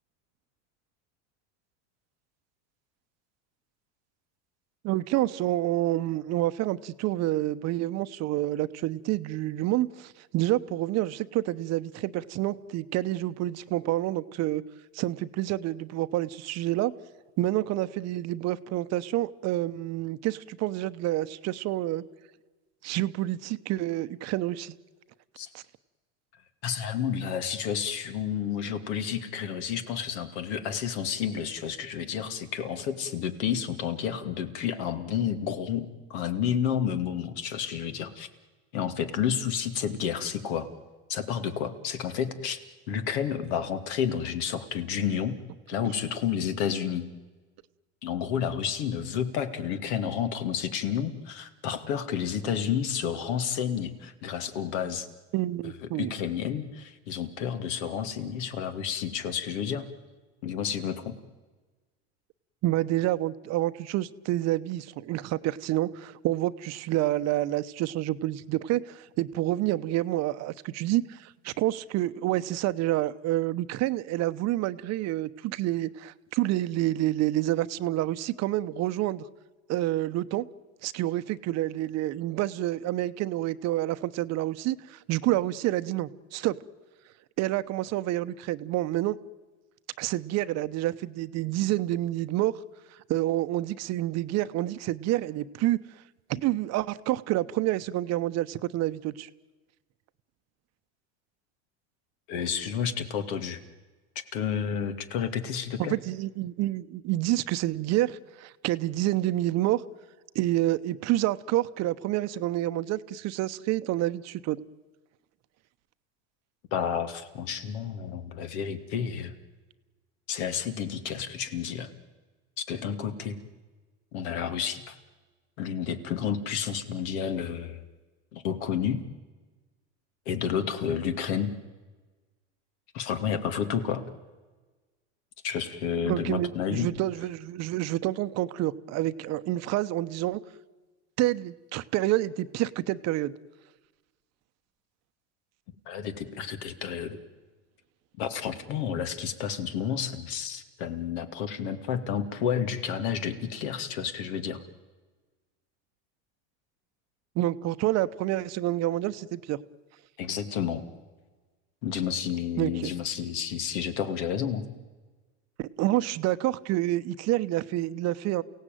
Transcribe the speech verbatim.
Ok, on, s- on- on va faire un petit tour euh, brièvement sur euh, l'actualité du, du monde. Déjà, pour revenir, je sais que toi, tu as des avis très pertinents, tu es calé géopolitiquement parlant, donc euh, ça me fait plaisir de, de pouvoir parler de ce sujet-là. Maintenant qu'on a fait les, les brèves présentations, euh, qu'est-ce que tu penses déjà de la situation euh, géopolitique euh, Ukraine-Russie? Personnellement, de la situation géopolitique Ukraine-Russie, je pense que c'est un point de vue assez sensible. Si tu vois ce que je veux dire, c'est que en fait, ces deux pays sont en guerre depuis un bon gros, un énorme moment. Si tu vois ce que je veux dire. Et en fait, le souci de cette guerre, c'est quoi? Ça part de quoi? C'est qu'en fait, l'Ukraine va rentrer dans une sorte d'union là où se trouvent les États-Unis. Et en gros, la Russie ne veut pas que l'Ukraine rentre dans cette union par peur que les États-Unis se renseignent grâce aux bases Mhm. euh, ukrainiennes. Ils ont peur de se renseigner sur la Russie. Tu vois ce que je veux dire? Dis-moi si je me trompe. Bah déjà, avant, avant toute chose, tes avis ils sont ultra pertinents. On voit que tu suis la, la, la situation géopolitique de près. Et pour revenir brièvement à, à ce que tu dis, je pense que, ouais, c'est ça déjà. Euh, l'Ukraine, elle a voulu, malgré euh, toutes les, tous les, les, les, les- les avertissements de la Russie, quand même rejoindre euh, l'OTAN, ce qui aurait fait que la- les- les- une base euh, américaine aurait été à la frontière de la Russie. Du coup, la Russie, elle a dit non, stop. Et elle a commencé à envahir l'Ukraine. Bon, maintenant. Cette guerre, elle a déjà fait des, des dizaines de milliers de morts. Euh, on, on dit que c'est une des guerres, on dit que cette guerre, elle est plus, plus hardcore que la Première et Seconde Guerre mondiale. C'est quoi ton avis toi dessus? Euh, excuse-moi, je t'ai pas entendu. Tu peux, tu peux répéter s'il te En plaît? fait, ils, ils- ils- ils disent que cette guerre, qui a des dizaines de milliers de morts, est, euh, est plus hardcore que la Première et Seconde Guerre mondiale. Qu'est-ce que ça serait ton avis dessus, toi? Bah, franchement, la vérité, euh, c'est assez délicat ce que tu me dis là. Parce que d'un côté, on a la Russie, l'une des plus grandes puissances mondiales euh, reconnues, et de l'autre, euh, l'Ukraine. Franchement, il n'y a pas photo, quoi. Tu vois ce que, Ok, donne-moi mais ton je avis. veux t'en- je veux- je veux- je veux t'entendre conclure avec un- une phrase en disant telle tr- période était pire que telle période. Voilà, des pires que telle période. Bah, franchement, là, ce qui se passe en ce moment, ça, ça n'approche même pas d'un poil du carnage de Hitler, si tu vois ce que je veux dire. Donc pour toi, la Première et Seconde Guerre mondiale, c'était pire. Exactement. Dis-moi si, dis-moi Ok. si, si, si j'ai tort ou j'ai raison, hein. Moi, je suis d'accord que Hitler, il a fait, il a fait un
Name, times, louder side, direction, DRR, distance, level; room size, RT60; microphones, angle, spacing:
voice 1, 4.8-14.6 14.9-16.9 17.4-22.0 22.8-24.8 25.5-25.6 55.3-56.1 62.6-79.3 79.7-80.5 80.8-86.6 87.4-89.2 90.0-92.5 93.1-95.8 96.3-99.3 105.8-109.8 110.3-114.6 136.1-140.4 141.2-143.3 157.4-159.6 162.6-162.9 165.6-168.4, right 15 dB, 50° right, 13 dB, 0.9 m, -28 dB
voice 2, 26.6-38.3 38.7-40.7 41.1-42.6 42.9-45.4 45.7-47.1 48.0-55.1 55.9-59.9 60.4-61.1 102.3-103.6 104.3-106.0 116.7-119.3 120.3-121.9 122.6-123.4 124.1-125.0 125.6-127.8 128.3-129.0 130.3-131.5 132.9-134.1 135.4-136.9 145.9-147.2 148.2-154.6 160.2-160.8 161.8-164.7, left 8 dB, 70° left, 9 dB, 2.5 m, -30 dB
29.5 x 17.0 x 9.3 m, 1.3 s
supercardioid pair, 120°, 34 cm